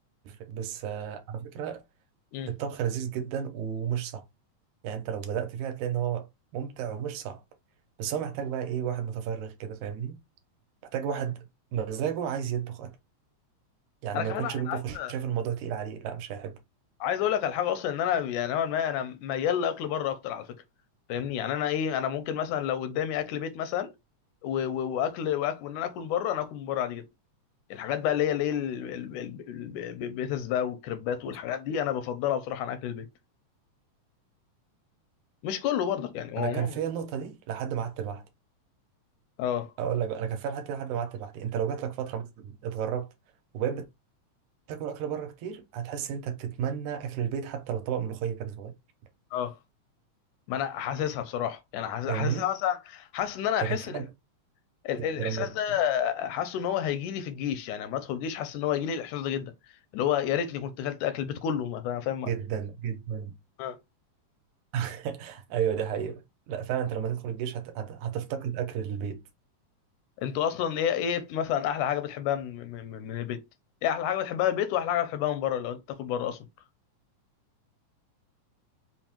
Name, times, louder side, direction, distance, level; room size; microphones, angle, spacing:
voice 1, 0.3-1.8 2.5-4.2 4.8-6.3 6.5-7.4 8.0-10.2 10.9-11.4 11.7-12.9 14.0-16.6 36.4-38.2 39.8-43.1 43.5-43.8 44.7-48.7 52.1-52.5 53.6-54.0 55.0-55.8 62.3-63.4 64.7-66.2 66.5-69.2, right 8 dB, 90° right, 2.1 m, -32 dB
voice 2, 14.1-15.1 17.0-20.5 21.1-23.9 24.4-27.1 27.7-33.1 35.4-36.8 39.4-39.7 49.3-49.6 50.5-54.0 54.8-59.5 59.9-62.3 63.6-63.8 70.2-73.4 73.8-76.4, left 9 dB, 85° left, 2.1 m, -30 dB
5.1 x 2.0 x 2.9 m
omnidirectional pair, 3.5 m